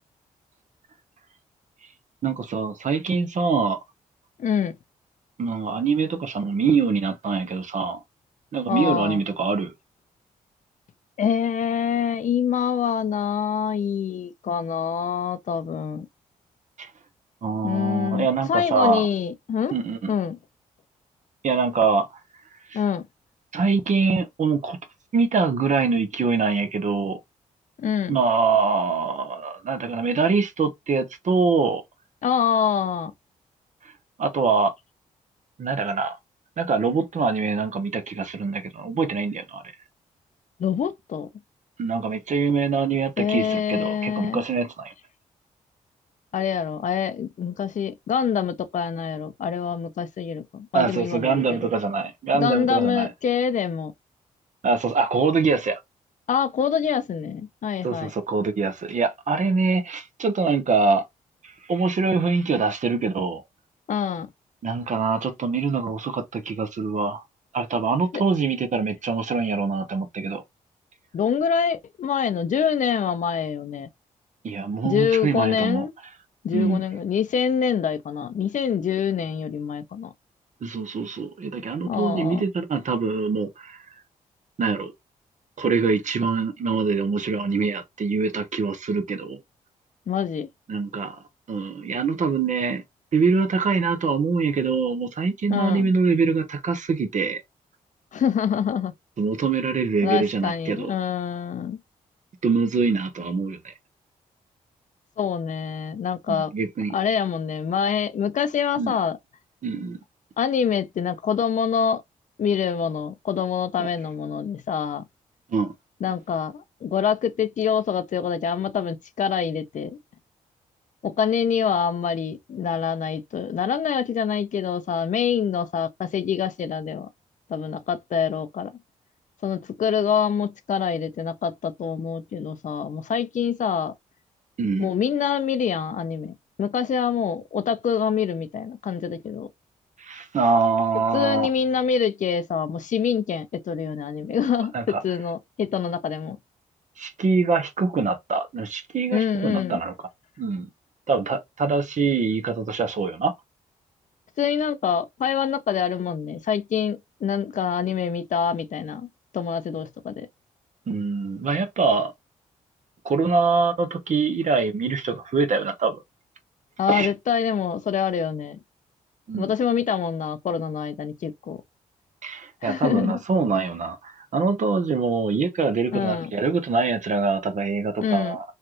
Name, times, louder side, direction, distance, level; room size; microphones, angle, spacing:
voice 1, 2.2-3.8 5.4-8.0 8.5-9.7 16.8-16.9 17.4-19.1 19.7-20.1 21.4-22.1 22.7-22.8 23.5-24.8 25.1-27.2 28.1-31.8 33.8-33.9 34.2-34.7 35.6-36.2 36.6-39.6 41.8-44.9 50.7-53.1 54.6-55.8 57.8-61.0 61.4-63.4 64.6-67.2 67.5-70.4 74.4-75.8 76.5-76.8 80.6-83.9 84.6-84.9 85.6-89.4 90.7-91.2 91.5-92.8 93.1-97.4 99.2-100.9 102.4-103.7 106.3-106.9 108.8-109.0 109.6-110.0 113.8-113.9 115.5-115.7 134.6-134.9 140.0-141.5 144.7-145.0 147.0-149.9 150.4-150.7 151.1-153.3 160.9-162.1 163.0-166.0 166.9-167.1 169.3-169.5 172.2-178.5, right 4 dB, 55° right, 0.8 m, -24 dB
voice 2, 4.4-4.8 8.7-9.2 11.2-16.1 17.6-19.7 20.1-20.4 22.7-23.0 27.8-28.2 32.2-33.1 40.6-41.3 43.2-44.4 46.3-51.6 52.3-53.9 56.3-58.1 63.9-64.3 68.1-68.2 71.1-73.9 74.8-75.9 76.4-80.1 81.9-82.4 90.1-90.5 95.5-95.9 98.1-98.9 100.0-101.8 105.2-106.5 106.9-109.2 110.4-112.0 112.4-115.0 116.0-120.0 121.0-127.1 127.5-128.7 129.4-133.9 134.8-139.5 141.1-146.4 149.1-149.8 154.4-159.1 159.3-160.3 166.8-168.6 169.4-171.6 172.6-173.2 175.9-176.3 178.0-178.4, left 7 dB, 55° left, 0.6 m, -25 dB
3.2 x 2.4 x 2.9 m
supercardioid pair, 55°, 15 cm